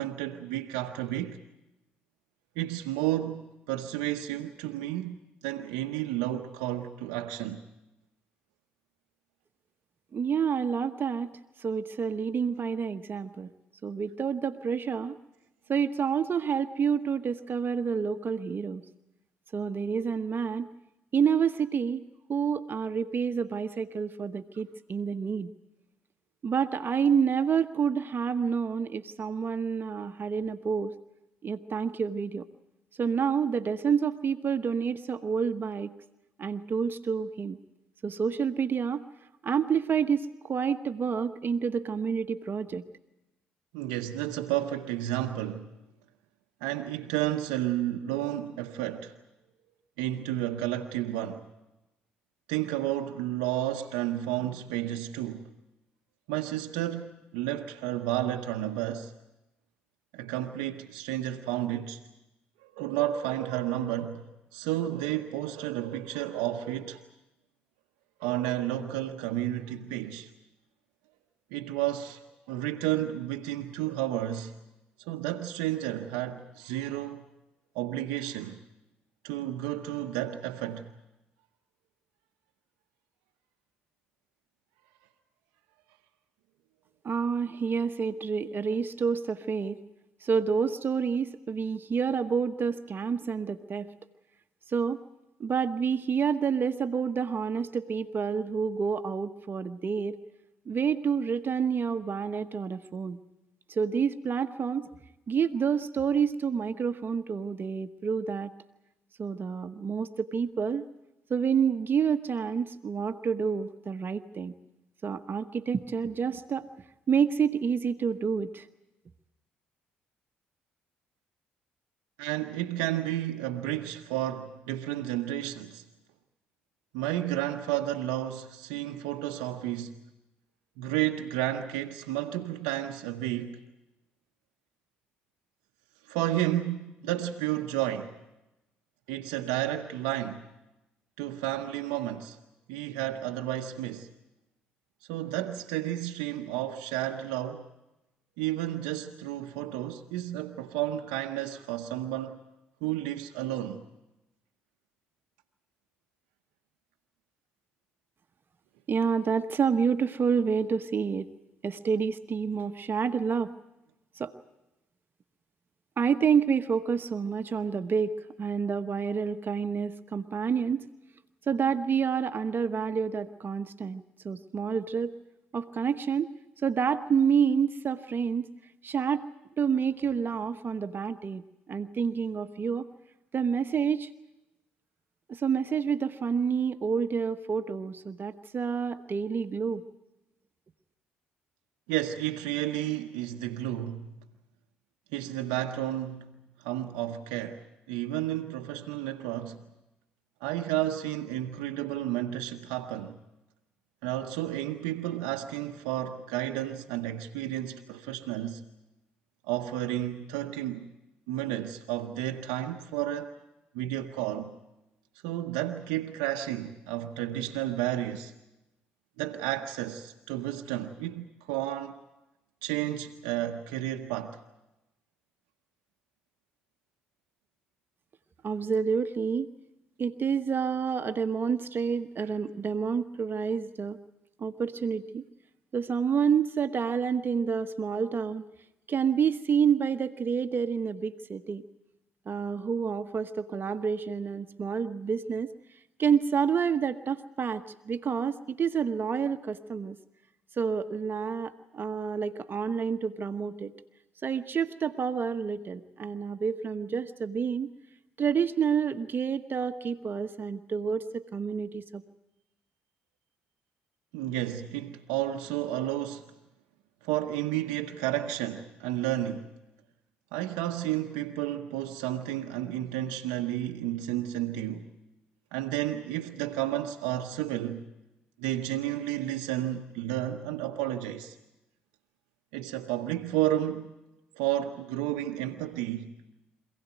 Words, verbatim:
presented week after week. It's more persuasive to me than any loud call to action. Yeah, I love that. So it's a leading by the example. So without the pressure, so it's also help you to discover the local heroes. So there is a man in our city who uh, repairs a bicycle for the kids in the need. But I never could have known if someone uh, had in a post a thank you video. So now the dozens of people donates the old bikes and tools to him. So social media amplified his quiet work into the community project. Yes, that's a perfect example. And it turns a lone effort into a collective one. Think about lost and found pages too. My sister left her wallet on a bus. A complete stranger found it, could not find her number, so they posted a picture of it on a local community page. It was returned within two hours, so that stranger had zero obligation to go to that effort. Ah, yes, it re- restores the faith. So, those stories we hear about the scams and the theft. So, but we hear the less about the honest people who go out for their way to return your wallet or a phone. So, these platforms give those stories to microphone too. They prove that. So, the most people, so when give a chance what to do, the right thing. So architecture just uh, makes it easy to do it. And it can be a bridge for different generations. My grandfather loves seeing photos of his great grandkids multiple times a week. For him, that's pure joy. It's a direct line to family moments he had otherwise missed. So, that steady stream of shared love, even just through photos, is a profound kindness for someone who lives alone. Yeah, that's a beautiful way to see it. A steady stream of shared love. So I think we focus so much on the big and the viral kindness companions so that we are undervalue that constant. So small drip of connection. So that means the friends shared to make you laugh on the bad day and thinking of you. The message so message with the funny older photo. So that's a daily glue. Yes, it really is the glue. It's the background hum of care. Even in professional networks, I have seen incredible mentorship happen, and also young people asking for guidance and experienced professionals offering thirty minutes of their time for a video call. So that gate crashing of traditional barriers, that access to wisdom, it can change a career path. Absolutely, it is a demonstrate a rem- democratized opportunity. So someone's uh, talent in the small town can be seen by the creator in a big city, uh, who offers the collaboration and small business can survive the tough patch because it is a loyal customers. So la, uh, like online to promote it. So it shifts the power little and away from just being traditional gatekeepers and towards the community support. Yes, it also allows for immediate correction and learning. I have seen people post something unintentionally insensitive, and then if the comments are civil, they genuinely listen, learn, and apologize. It's a public forum for growing empathy,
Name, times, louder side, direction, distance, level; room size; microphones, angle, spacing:
voice 1, 0.0-1.4 2.6-5.2 5.4-7.6 43.7-45.7 46.6-49.2 50.0-51.5 52.5-55.5 56.3-59.1 60.1-62.0 62.6-67.0 68.2-70.3 71.5-74.6 75.1-77.2 77.7-78.6 79.2-80.9 122.2-125.9 126.9-130.0 130.8-133.6 136.0-138.2 139.1-140.4 141.2-142.4 142.7-144.1 145.1-147.7 148.4-152.4 152.8-153.8 191.9-194.1 195.1-199.6 200.4-203.2 204.0-208.6 209.4-210.9 211.3-213.3 213.7-214.6 215.2-218.3 219.2-222.0 222.6-224.4 232.2-232.3 264.1-266.3 267.0-269.5 270.3-274.9 275.5-277.8 278.4-281.4 282.5-283.9 284.3-286.1, right 13 dB, 85° right, 0.9 m, -32 dB
voice 2, 10.1-11.3 11.6-13.5 13.8-15.2 15.7-18.8 19.5-20.7 21.1-25.5 26.4-30.9 31.4-32.4 33.0-35.9 36.4-37.6 38.0-39.0 39.4-42.8 87.0-89.8 90.2-93.9 94.7-95.0 95.4-100.2 100.7-103.2 103.7-104.9 105.3-108.5 109.2-110.8 111.3-114.5 115.0-116.7 117.1-118.7 158.9-161.3 161.6-163.5 164.2-164.3 166.0-170.9 171.5-175.1 175.5-176.3 176.6-178.5 178.8-179.3 179.6-182.9 183.3-184.1 185.3-189.8 228.4-229.5 230.0-234.0 234.4-235.2 235.7-238.4 238.9-241.6 242.3-245.5 246.0-250.0 250.6-253.7 254.2-257.7 258.2-262.0, right 6 dB, 45° right, 1.1 m, -28 dB
26.0 x 17.0 x 9.2 m
hypercardioid pair, 50°, 5 cm